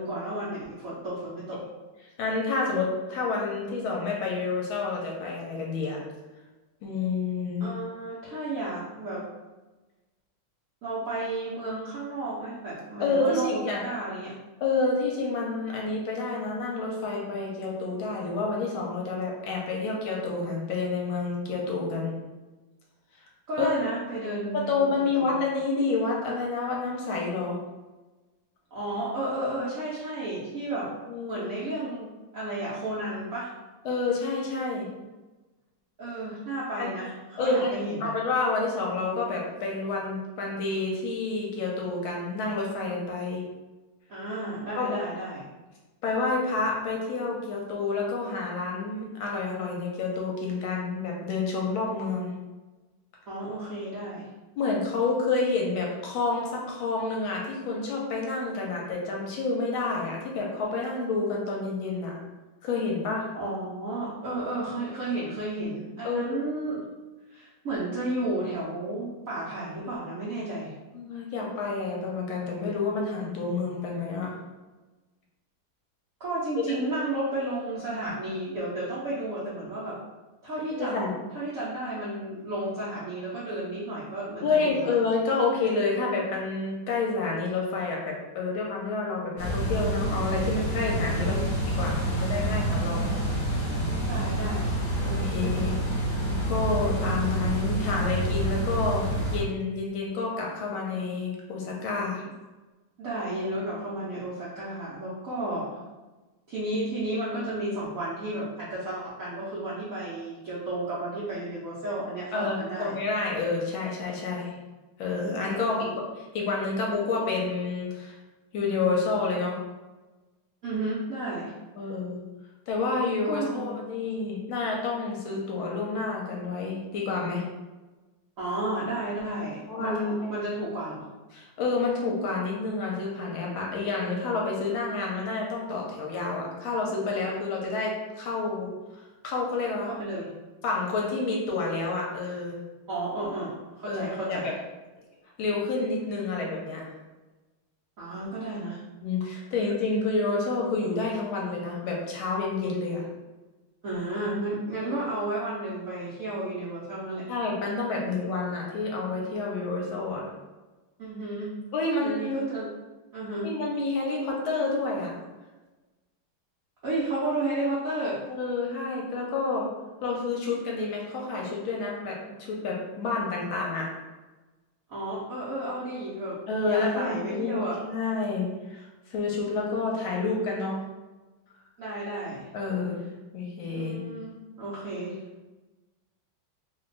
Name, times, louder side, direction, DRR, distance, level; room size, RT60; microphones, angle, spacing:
voice 1, 0.0-1.6 7.6-9.2 10.8-14.3 23.5-24.9 25.2-25.3 28.7-30.9 31.3-33.5 36.0-38.1 44.1-45.4 53.3-54.3 63.3-66.8 67.3-70.7 76.2-80.0 80.4-85.0 91.2-91.6 94.1-94.7 103.0-105.8 106.5-113.0 115.5-115.9 120.6-121.5 122.9-123.8 128.4-131.1 139.9-140.3 142.9-144.5 148.0-148.8 153.8-157.2 161.0-161.5 162.0-162.7 163.1-163.5 166.8-168.2 174.9-176.4 176.6-177.8 181.8-182.5 183.7-185.2, right 1 dB, 70° right, -9 dB, 0.8 m, -32 dB
voice 2, 2.2-6.0 6.8-7.7 13.0-13.8 14.6-22.1 23.6-23.7 24.5-27.6 30.7-30.8 31.1-31.5 33.8-34.9 36.8-36.9 37.4-43.4 44.7-45.0 46.0-52.3 54.6-62.1 62.6-63.3 66.0-66.4 70.9-74.4 76.6-76.8 80.7-81.1 84.4-91.4 91.8-93.1 93.5-93.6 95.0-95.7 96.5-99.0 99.3-102.2 112.3-114.5 115.0-115.9 116.3-118.2 118.5-119.6 121.8-122.2 122.7-127.4 129.7-129.9 130.2-130.3 131.3-138.7 139.2-139.9 140.6-142.6 143.9-144.5 145.4-146.8 149.0-153.0 154.8-155.0 157.3-160.3 161.7-162.4 163.4-165.1 168.3-169.7 170.0-173.9 176.5-180.8 182.5-183.0 183.3-184.0, left 3 dB, 75° left, -1 dB, 1.4 m, -29 dB
sound 1, 89.4-99.4, right 1 dB, 40° left, 1.0 m, -28 dB
3.4 x 2.2 x 3.9 m, 1.2 s
omnidirectional pair, 2.4 m